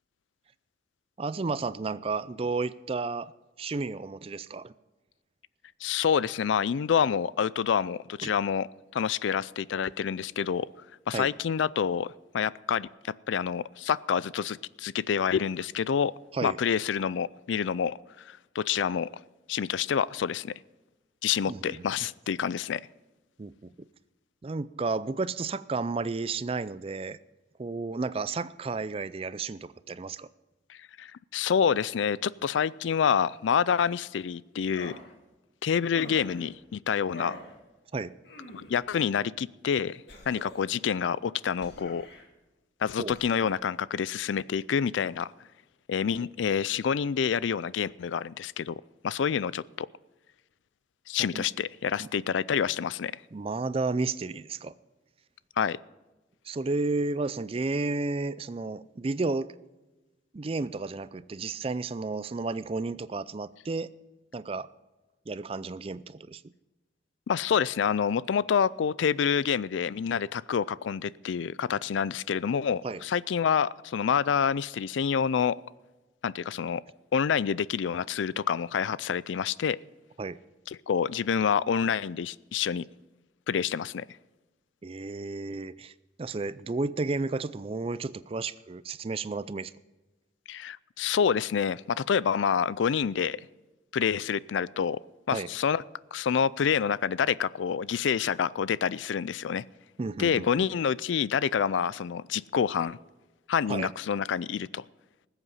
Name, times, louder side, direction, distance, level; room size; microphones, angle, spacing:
voice 1, 1.2-3.3 3.6-4.7 8.2-8.3 11.1-11.3 16.3-16.6 21.5-21.8 23.4-23.7 24.4-27.2 27.6-30.3 37.9-38.1 43.0-43.2 51.3-51.4 52.0-52.1 53.3-54.7 56.4-59.5 60.3-63.9 64.3-64.7 65.3-66.5 72.8-73.0 80.2-80.4 84.8-85.9 86.2-89.7 95.3-95.5 100.0-100.7 103.7-103.9, right 3 dB, 30° right, 0.4 m, -32 dB
voice 2, 5.8-8.7 8.9-10.7 11.1-12.9 13.3-16.1 16.4-19.1 19.5-20.5 21.2-22.8 30.7-34.9 35.6-37.4 38.5-42.1 42.8-45.3 45.9-49.9 51.1-53.1 55.6-55.8 67.3-75.6 76.2-76.8 77.1-79.8 80.7-82.8 83.5-84.0 90.5-93.4 93.9-95.0 95.3-95.8 96.1-99.6 100.2-103.0 103.5-104.8, left 7 dB, 80° left, 0.4 m, -27 dB
sound 1, 34.7-35.1 35.9-36.5 37.1-37.5 38.2-38.9 40.1-40.8 41.6-42.3 43.1-43.6, equal, 60° left, 2.1 m, -45 dB
19.5 x 8.1 x 5.6 m
head